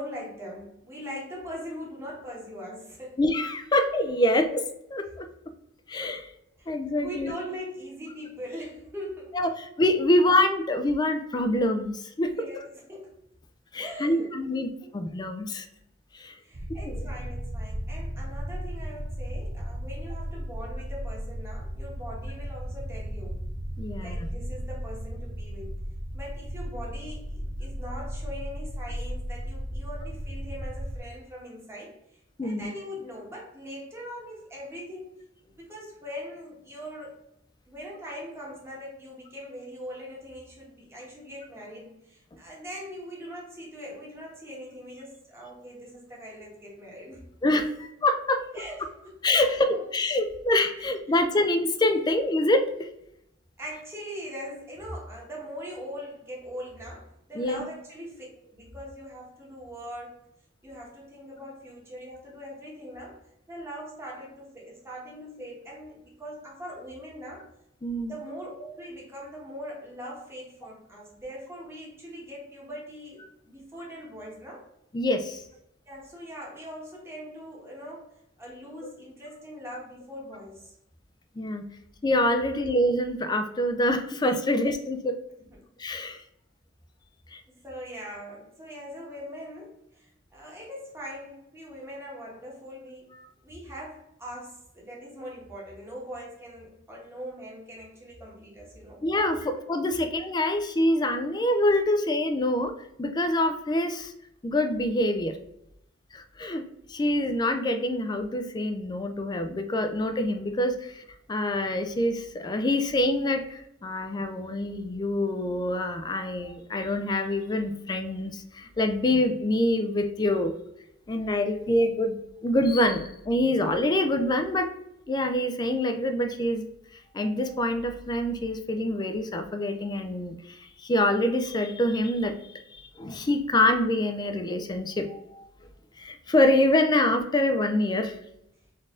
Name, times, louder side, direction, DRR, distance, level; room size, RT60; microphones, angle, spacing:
voice 1, 0.0-3.2 6.1-9.4 12.3-13.1 13.8-14.4 14.8-15.3 16.4-23.4 24.0-25.8 26.1-32.0 32.4-35.1 35.5-37.2 37.7-47.2 47.7-47.8 48.5-49.2 49.4-49.9 50.3-51.2 53.6-58.2 58.5-60.2 60.6-63.2 63.5-67.5 68.0-73.2 73.4-74.7 75.3-75.4 75.9-80.7 81.7-81.8 82.3-82.6 85.5-85.6 87.5-93.2 93.4-99.0 99.4-99.5, equal, 15° right, -4 dB, 1.1 m, -41 dB
voice 2, 3.2-4.6 4.9-5.0 5.9-6.3 6.7-7.3 9.3-12.3 13.7-15.6 16.1-16.3 16.8-17.1 23.8-24.3 32.4-32.7 47.4-48.4 49.2-49.5 49.9-52.9 57.3-57.6 67.8-68.1 74.9-75.4 81.4-81.7 82.0-85.2 85.8-86.2 87.3-87.4 99.0-102.7 103.0-104.1 104.4-105.3 106.1-106.6 106.9-111.0 111.3-120.5 121.1-122.2 122.4-124.7 125.1-126.7 127.1-135.4 136.0-138.2, left 1 dB, 20° left, 7 dB, 0.3 m, -26 dB
sound 1, 16.5-31.0, equal, 45° right, 0.6 m, -35 dB
3.9 x 2.6 x 3.6 m, 0.79 s
head